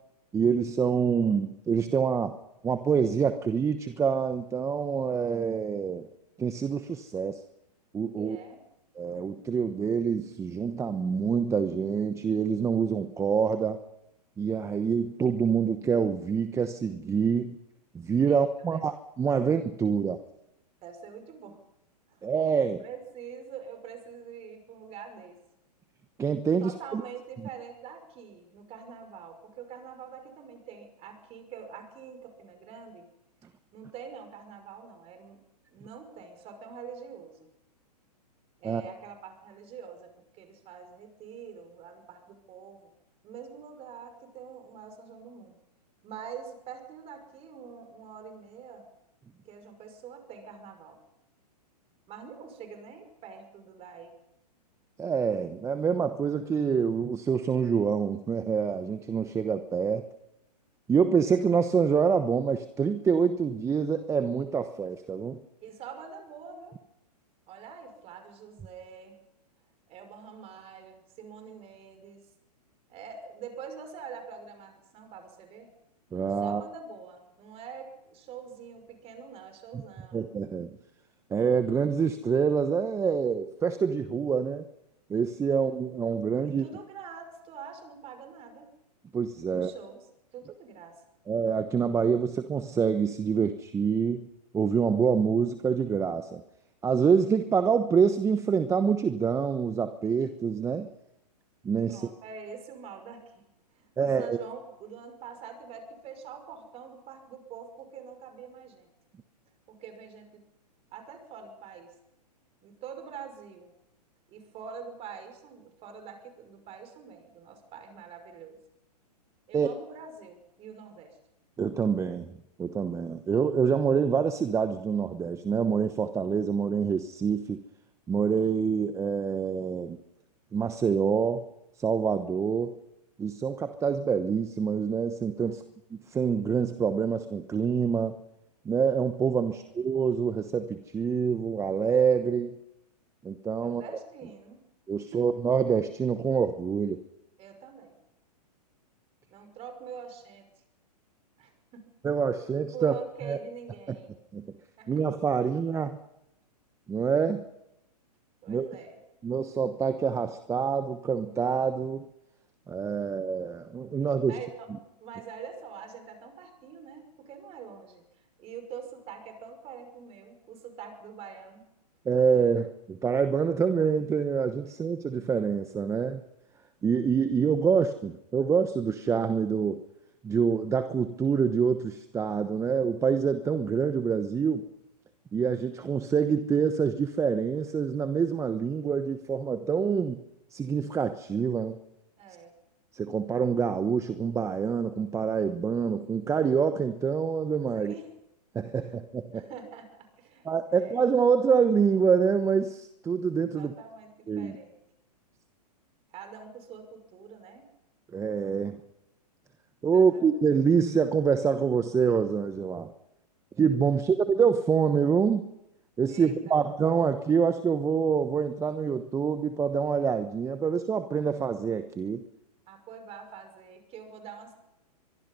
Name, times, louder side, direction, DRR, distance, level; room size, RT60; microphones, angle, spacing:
voice 1, 0.3-2.3 2.6-6.1 6.4-7.4 7.9-8.4 9.0-13.8 14.4-17.6 17.9-20.2 22.2-22.8 26.2-27.0 38.6-38.8 55.0-60.0 60.9-65.4 76.1-76.6 79.7-79.8 80.1-80.7 81.3-84.6 85.1-86.6 89.1-89.7 91.3-94.3 94.5-96.4 96.8-100.9 101.6-102.1 104.0-104.4 119.5-119.7 121.6-127.6 128.1-130.0 130.5-131.5 131.8-132.7 133.2-135.6 136.1-138.2 138.6-142.5 143.2-143.8 144.9-147.0 152.0-152.9 153.2-153.4 154.3-154.4 154.9-156.0 156.9-157.4 158.5-158.7 159.2-162.1 162.7-164.4 172.0-176.2 176.8-179.8 180.2-184.7 185.3-190.2 190.5-191.8 192.9-197.9 198.5-199.5 200.4-203.7 204.3-204.5 208.1-208.8 209.8-212.9 213.6-215.5 216.0-222.2, right 6 dB, 15° right, 10 dB, 1.1 m, -26 dB
voice 2, 8.2-8.6 18.3-18.8 20.8-21.6 22.1-22.3 22.8-25.4 26.6-33.1 33.7-35.4 35.7-37.5 38.6-42.9 43.2-45.6 46.0-48.8 49.4-51.0 52.1-54.1 65.6-66.8 67.5-69.2 69.9-72.2 72.9-75.7 76.4-80.3 85.5-85.6 86.4-88.7 89.4-90.1 90.3-91.0 101.9-103.2 103.7-108.9 109.7-110.3 110.9-111.9 112.6-113.7 114.3-118.6 119.5-121.2 135.5-135.6 139.5-139.8 143.6-144.6 145.1-145.3 147.4-148.0 149.3-150.4 151.4-151.9 152.7-154.2 154.8-154.9 158.4-159.0 164.3-164.7 165.0-168.0 168.4-171.7 192.2-192.5 197.7-198.1 199.3-201.1 203.6-204.8 206.1-207.7 209.9-210.2 213.9-214.0 216.1-216.6 222.7-224.6, right 7 dB, 30° right, 7 dB, 5.8 m, -45 dB
24.0 x 23.0 x 5.5 m, 0.86 s
hypercardioid pair, 120°, 21 cm